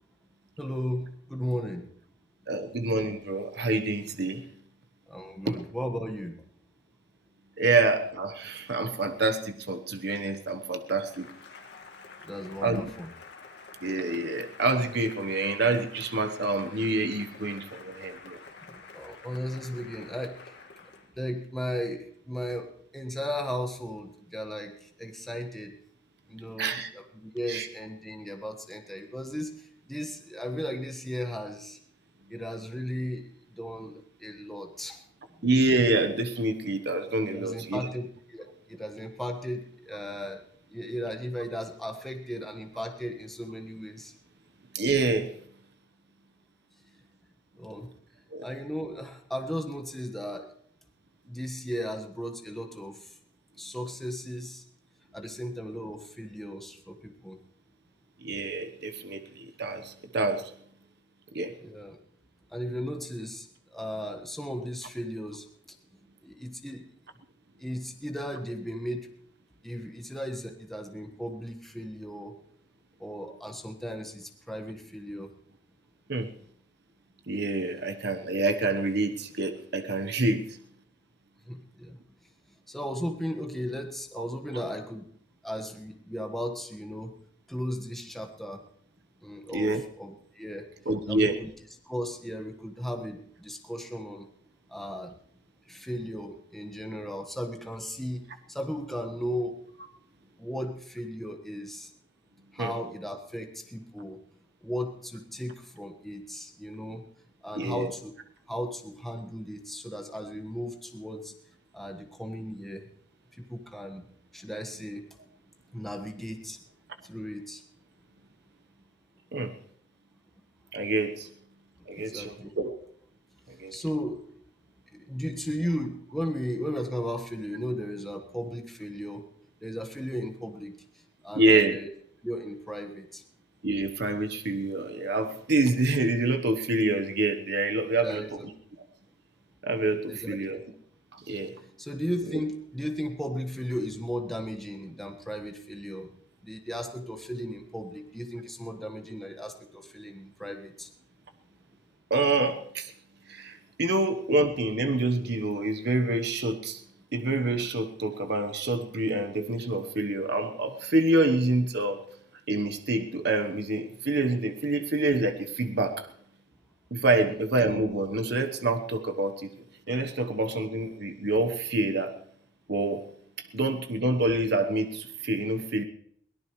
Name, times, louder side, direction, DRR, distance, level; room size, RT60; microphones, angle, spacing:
voice 1, 0.6-1.8 5.1-6.4 12.2-13.1 18.7-20.5 21.2-25.7 26.3-31.8 32.3-35.0 37.3-40.4 40.7-44.1 47.6-47.9 48.4-50.5 51.3-53.1 53.6-54.6 55.1-57.4 61.6-62.0 62.5-65.5 66.2-66.8 67.6-69.1 69.6-72.3 73.0-75.3 81.5-82.0 82.7-85.1 85.4-87.1 87.5-88.6 89.2-90.7 91.1-91.5 91.9-94.3 94.7-95.2 95.7-99.6 100.4-101.9 102.5-104.2 104.6-107.0 107.4-108.1 108.5-111.3 111.7-112.8 113.3-114.0 114.3-115.0 115.7-116.6 117.0-117.6 122.0-122.5 123.7-124.3 124.9-129.2 129.6-130.8 131.2-131.9 132.2-133.2 138.0-138.5 140.1-140.6 141.8-146.1 146.4-150.9, equal, ahead, 3 dB, 1.4 m, -36 dB
voice 2, 2.5-4.4 5.5-5.6 7.6-11.3 12.6-12.8 13.8-18.4 26.6-26.9 27.5-27.7 35.4-37.8 44.7-45.3 48.3-48.5 58.2-60.5 61.3-61.5 76.1-76.3 77.3-80.6 89.5-89.8 90.9-91.3 102.6-102.7 107.5-107.9 119.3-119.5 120.7-121.3 121.9-122.8 123.5-123.8 131.3-131.8 133.6-138.5 139.6-140.6 141.1-141.5 152.1-152.9 153.3-156.8 157.1-162.0 162.5-166.1 166.9-169.5 169.9-172.1 172.7-173.1 173.4-175.8, right 2 dB, 60° right, 7 dB, 1.1 m, -27 dB
Cheering / Applause, 11.1-21.1, left 4 dB, 60° left, 2.0 m, -48 dB
23.0 x 17.5 x 3.2 m, 0.63 s
head